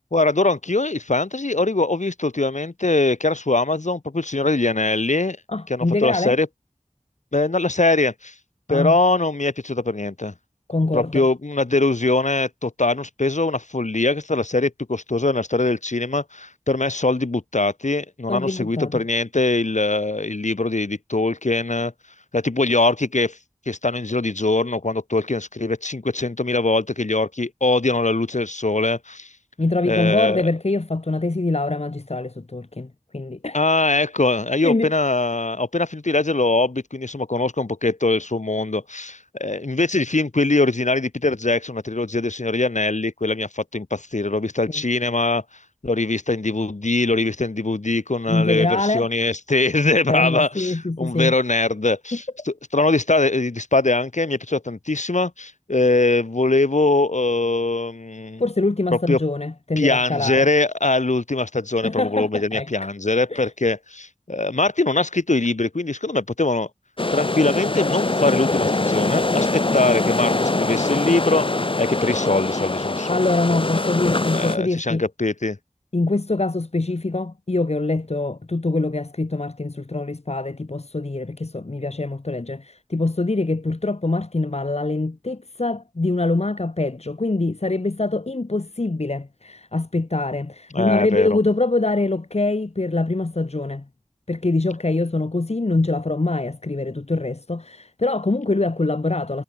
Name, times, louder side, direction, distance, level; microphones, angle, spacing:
voice 1, 0.1-5.4 5.7-6.5 7.3-8.3 8.7-10.3 10.9-21.9 22.3-23.4 23.7-29.3 29.8-30.5 33.5-45.4 45.8-58.4 59.1-59.2 59.8-66.7 67.1-71.5 71.8-73.2 73.5-73.8 74.2-75.6 90.7-91.4, left 2 dB, 85° left, 5.5 m, -22 dB
voice 2, 5.5-6.3 8.7-9.0 10.7-11.2 18.3-18.9 29.6-33.6 34.6-34.9 44.7-44.8 48.3-49.1 50.1-51.3 58.4-60.5 61.8-62.9 63.3-63.5 73.1-75.0 75.9-93.8 94.3-99.4, left 2 dB, 65° left, 1.7 m, -24 dB
sound 1, 67.0-74.6, left 2 dB, 45° left, 1.1 m, -23 dB
wide cardioid pair, 40°, 12 cm